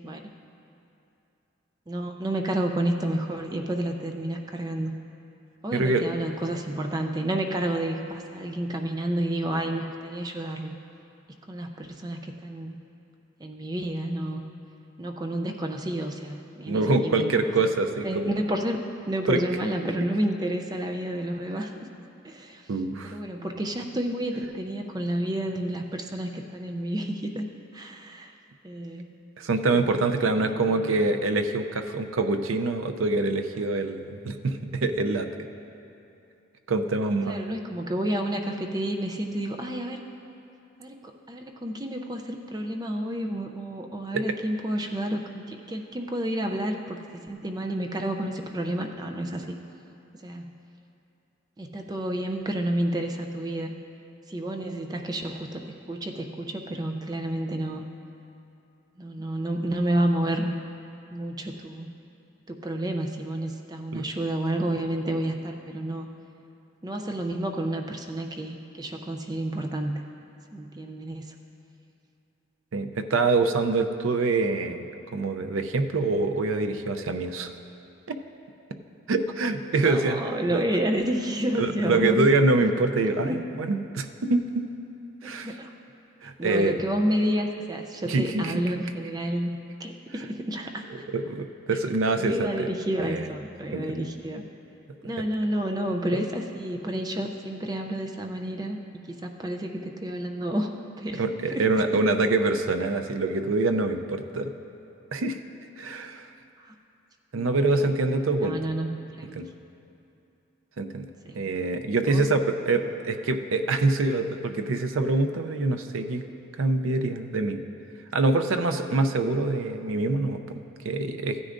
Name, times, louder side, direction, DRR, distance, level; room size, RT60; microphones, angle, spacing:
voice 1, 1.9-4.9 5.6-10.8 11.5-12.8 13.4-14.5 15.0-17.4 18.0-18.8 19.1-21.7 22.2-22.7 23.0-27.5 27.7-28.3 28.6-29.1 30.6-30.9 37.0-40.0 40.8-49.6 50.2-50.5 51.6-53.8 54.3-57.9 59.0-60.5 61.1-61.9 62.5-66.1 66.8-70.0 70.5-71.3 79.7-82.3 83.2-83.4 85.2-85.7 86.4-91.0 92.2-94.4 95.0-98.8 99.0-100.7 101.0-101.2 101.5-101.6 106.6-106.7 108.4-109.4 111.2-111.5 112.1-112.2, right 1 dB, 20° right, 3 dB, 0.4 m, -30 dB
voice 2, 5.7-6.0 16.7-18.3 19.3-19.4 19.8-19.9 22.7-23.2 29.4-35.3 36.7-37.4 44.1-44.2 63.9-64.0 72.7-74.9 75.1-77.5 78.1-78.2 79.1-80.2 80.5-80.6 81.5-84.7 85.2-85.5 86.2-86.8 88.0-88.6 91.1-92.7 93.0-93.3 93.7-94.0 101.2-104.5 105.1-105.4 105.8-106.3 107.3-108.6 109.3-109.5 110.8-111.1 111.3-116.2 116.6-117.6 118.1-120.6 120.8-121.4, right 3 dB, 85° right, 7 dB, 0.5 m, -25 dB
15.0 x 9.7 x 2.5 m, 2.8 s
head